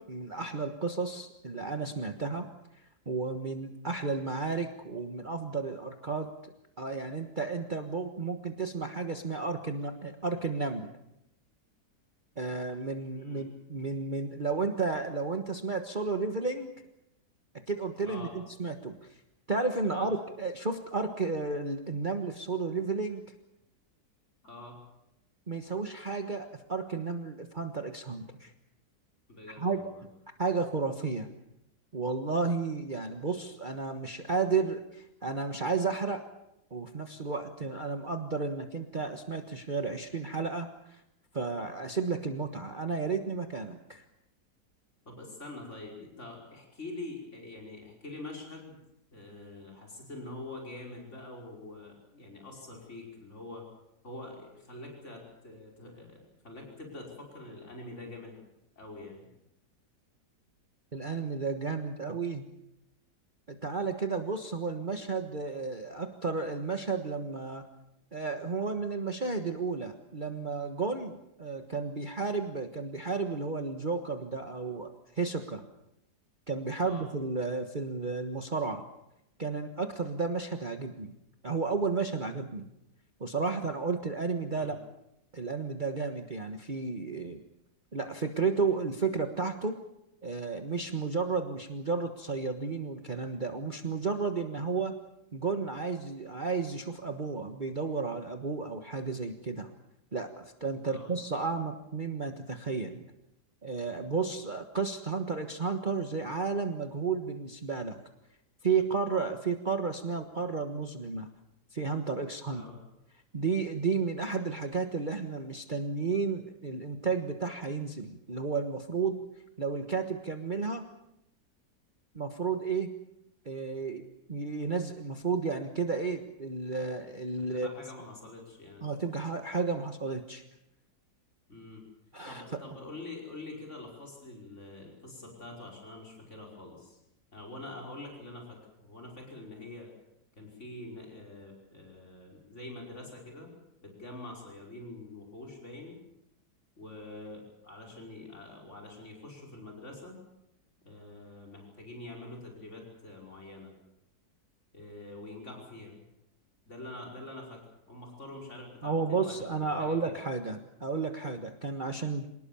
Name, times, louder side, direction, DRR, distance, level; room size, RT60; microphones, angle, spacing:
voice 1, 0.0-2.5 3.1-6.3 6.8-10.9 12.4-16.7 17.7-19.2 19.5-23.2 25.5-28.5 29.6-29.8 30.4-31.3 31.9-36.3 36.7-41.0 41.3-44.0 60.9-62.4 63.6-67.6 68.1-75.6 76.5-78.8 79.4-81.1 81.4-82.7 83.2-84.7 85.3-87.4 87.9-89.8 90.2-95.0 95.3-99.7 100.1-103.0 103.6-108.0 108.6-111.3 111.7-112.6 113.3-119.2 119.6-120.9 122.1-122.9 123.4-127.7 128.8-130.4 132.1-132.4 158.8-162.3, right 4 dB, 30° right, 5 dB, 1.5 m, -32 dB
voice 2, 13.1-13.5 18.0-18.3 19.8-20.1 24.4-24.8 29.3-30.0 45.1-48.8 49.1-53.6 54.0-58.4 58.8-59.3 76.8-77.0 84.6-84.8 100.9-101.1 112.5-112.8 127.4-128.9 131.5-131.8 132.3-137.0 137.3-139.9 140.4-143.5 143.8-146.0 146.8-150.2 150.8-153.7 154.7-156.0 156.7-157.6 157.9-160.2, left 2 dB, 45° left, 0 dB, 5.7 m, -45 dB
26.5 x 19.5 x 7.1 m, 0.85 s
omnidirectional pair, 1.8 m